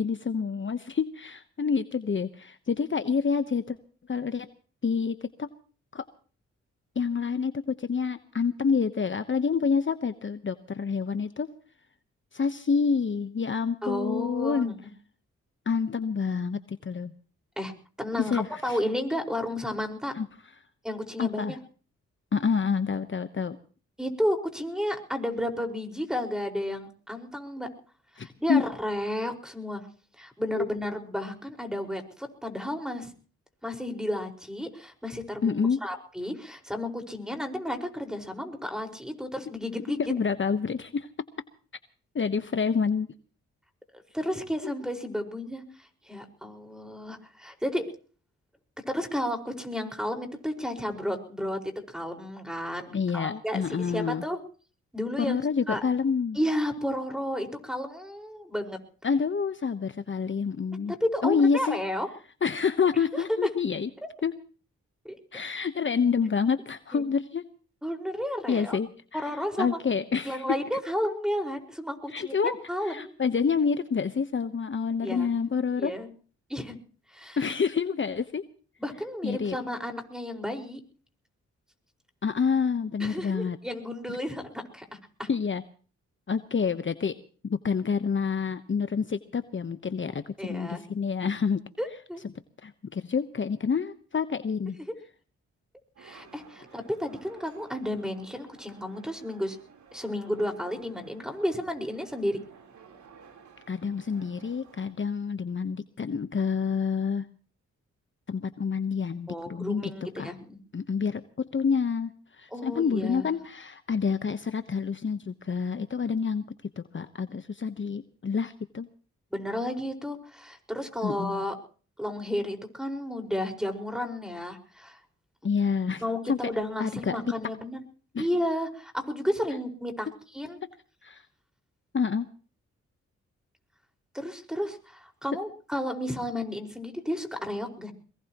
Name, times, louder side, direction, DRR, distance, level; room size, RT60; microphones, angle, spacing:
voice 1, 0.0-3.8 4.1-4.5 4.8-5.5 5.9-6.0 6.9-11.5 12.3-14.7 15.7-17.1 18.3-18.8 20.1-20.3 21.2-21.5 22.3-23.6 28.2-28.6 30.6-30.7 35.4-35.8 40.0-41.1 42.1-43.1 52.9-54.2 55.2-56.4 59.0-60.9 61.2-61.8 62.4-63.9 64.2-64.3 65.3-67.5 68.5-70.4 72.1-72.6 72.8-75.9 77.4-78.4 79.2-79.6 82.2-83.6 84.1-84.2 85.3-85.6 86.3-87.1 87.4-91.6 92.6-94.8 103.7-107.2 108.3-109.9 110.2-110.3 110.7-116.5 116.8-118.9 121.0-121.4 125.4-126.0 126.3-126.4 126.8-127.2 128.1-128.3 131.0-131.2 131.9-132.3, left 6 dB, 40° left, 10 dB, 1.1 m, -28 dB
voice 2, 13.8-14.8 17.6-17.7 18.0-20.1 20.8-21.6 24.0-27.7 28.2-29.8 30.2-33.1 33.6-40.0 43.9-47.8 48.9-51.6 51.9-54.4 54.9-55.4 55.7-55.8 56.3-58.8 61.0-62.1 63.1-63.6 65.0-65.2 66.9-67.0 67.8-68.8 69.1-69.8 70.2-73.2 75.0-75.3 75.8-76.1 76.5-76.8 77.1-77.5 78.8-80.8 83.0-85.3 90.4-90.8 91.8-92.2 94.9-95.0 96.0-99.6 99.9-102.4 109.3-110.6 112.5-113.3 116.0-116.1 119.3-121.5 122.0-125.0 126.0-127.8 128.2-130.1 130.3-130.6 134.1-137.9, left 1 dB, ahead, 5 dB, 5.0 m, -32 dB
sound 1, 96.0-104.9, right 6 dB, 80° right, 3.8 m, -53 dB
22.0 x 21.5 x 3.0 m, 0.41 s
cardioid pair, 55°, 29 cm